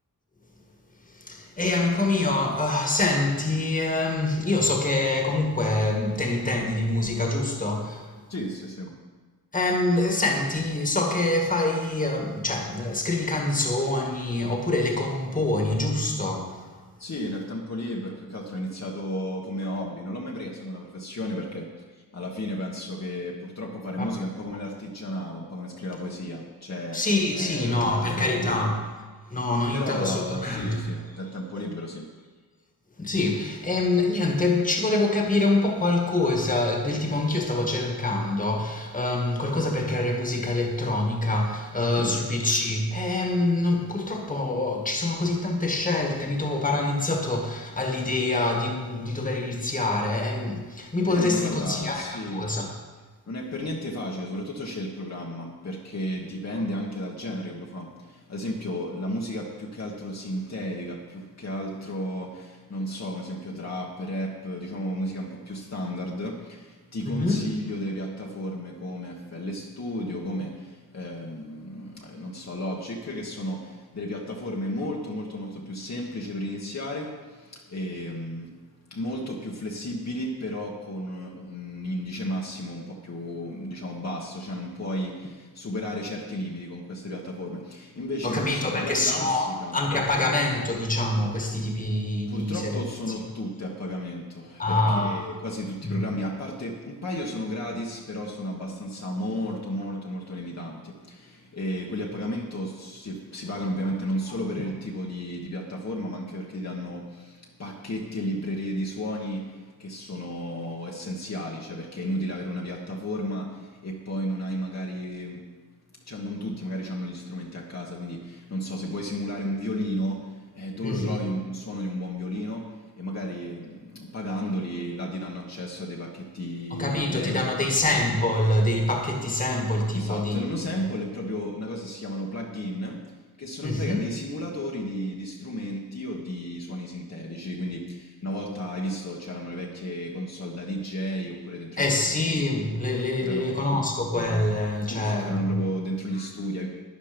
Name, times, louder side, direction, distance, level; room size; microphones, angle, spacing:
voice 1, 1.1-8.1 9.5-16.7 24.0-24.1 26.9-28.8 29.3-30.9 31.6-31.7 33.0-52.7 67.0-67.5 88.2-92.8 94.6-95.2 95.8-96.0 120.8-121.2 126.7-130.4 133.6-134.1 141.8-145.6, left 2 dB, 20° left, 1.7 m, -25 dB
voice 2, 8.3-8.9 17.0-27.0 27.3-28.7 29.7-32.1 42.0-42.1 51.1-52.5 53.3-78.5 78.9-89.8 92.3-115.4 116.1-127.8 129.9-133.0 133.4-142.3 143.2-143.9 144.9-146.7, equal, 45° left, 1.4 m, -33 dB
12.0 x 10.5 x 5.2 m
wide cardioid pair, 150°, 37 cm